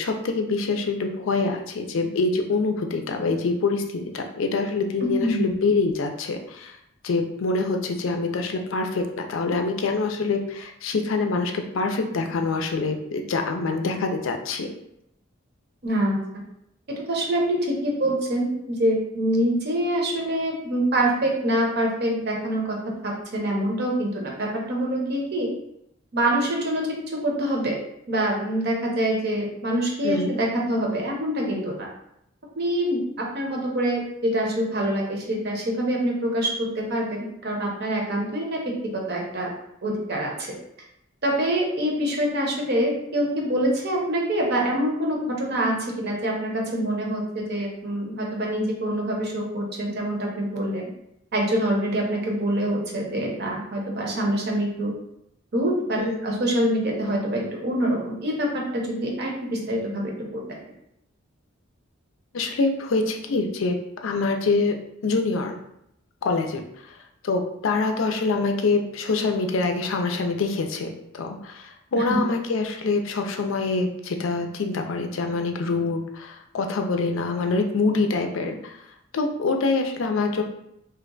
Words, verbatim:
সবথেকে বেশি আসলে একটু ভয় আছে যে এই যে অনুভূতিটা বা এই যে পরিস্থিতিটা এটা আসলে দিন, দিন আসলে বেড়েই যাচ্ছে। যে মনে হচ্ছে যে আমি তো আসলে পারফেক্ট না। তাহলে আমি কেন আসলে সেখানে মানুষকে পারফেক্ট দেখানো আসলে যা মানে দেখাতে চাচ্ছি। না, আচ্ছা। এটা তো আসলে আপনি ঠিকই বলছেন যে নিজে আসলে উম পারফেক্ট না, পারফেক্ট দেখানোর কথা ভাবছেন এমনটাও কিন্তু না। ব্যাপারটা হলো গিয়ে কি, মানুষের জন্য যে কিছু করতে হবে বা উম দেখা যায় যে মানুষকেই হুম, আসলে দেখাতে হবে এমনটা কিন্তু না। আপনি আপনার মতো করে যেটা আসলে ভালো লাগে সেটা সেভাবে আপনি প্রকাশ করতে পারবেন। কারণ আপনার একান্তই এটা ব্যক্তিগত একটা অধিকার আছে। তবে এই বিষয়টা আসলে কেউ কি বলেছে আপনাকে? বা এমন কোনো ঘটনা আছে কিনা যে আপনার কাছে মনে হচ্ছে যে উম হয়তোবা নিজেকে অন্যভাবে শো করছেন যেমনটা আপনি বললেন। একজন অলরেডি আপনাকে বলেওছে যে না হয়তোবা সামনাসামনি একটু rude but hmm. A social মিডিয়াতে হয়তোবা একটু অন্যরকম। এই ব্যাপারটা যদি আরেকটু বিস্তারিতভাবে একটু বলতেন। আসলে হয়েছে কি যে আমার যে জুনিয়র কলেজের, তো তারা তো আসলে আমাকে সোশ্যাল মিডিয়ার আগে সামনাসামনি দেখেছে। তো ওরা আমাকে আসলে সবসময় যেটা চিন্তা করে যে আমি অনেক রুড, কথা বলি না, মানে অনেক মুডি টাইপের। তো ওটাই আসলে আমার জন্য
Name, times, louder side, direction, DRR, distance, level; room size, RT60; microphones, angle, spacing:
voice 1, 0.0-6.8 7.0-14.7 30.0-30.3 56.0-56.2 62.3-64.8 65.0-65.6 66.2-67.0 67.2-78.8 79.1-80.4, left 3 dB, 75° left, 4 dB, 0.4 m, -25 dB
voice 2, 5.0-5.4 15.8-16.2 16.9-22.8 23.0-25.5 26.1-26.9 27.2-27.8 28.1-31.9 32.6-38.6 38.9-39.5 39.8-40.3 41.2-50.8 51.3-54.9 55.5-60.4 72.0-72.2, right 1 dB, 55° right, -1 dB, 0.7 m, -25 dB
2.8 x 2.2 x 3.7 m, 0.78 s
head